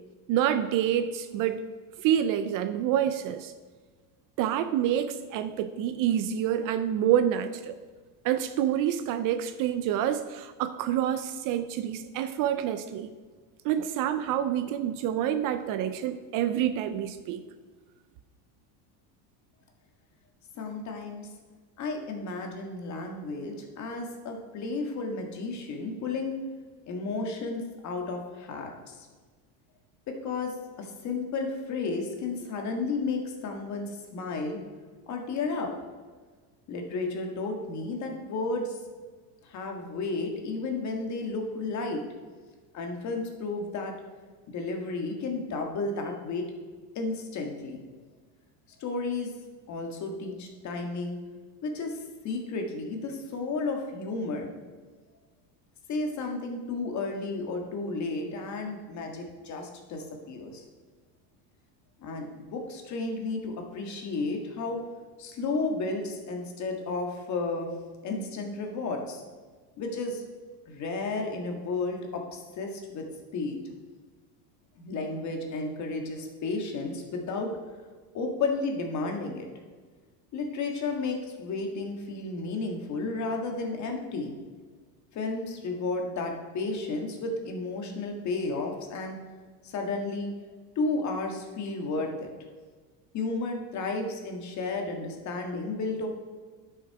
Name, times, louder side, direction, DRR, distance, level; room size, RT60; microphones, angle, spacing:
voice 1, 0.3-1.6 2.0-3.5 4.4-7.8 8.2-13.1 13.6-17.4, right 10 dB, 45° right, 11 dB, 0.5 m, -27 dB
voice 2, 20.5-21.3 21.8-26.3 26.9-29.1 30.1-34.6 35.1-35.7 36.7-38.8 39.4-42.0 42.7-43.9 44.5-46.4 46.9-47.8 48.8-49.3 49.7-51.2 51.6-54.5 55.9-60.6 62.0-64.8 65.2-67.7 68.0-69.2 69.8-70.2 70.7-73.1 73.3-73.6 74.8-77.5 78.1-79.5 80.3-84.3 85.1-89.2 89.6-90.3 90.7-92.3 93.1-96.1, left 3 dB, 40° left, 3 dB, 1.7 m, -32 dB
11.0 x 6.5 x 4.7 m, 1.4 s
cardioid pair, 145°, 45 cm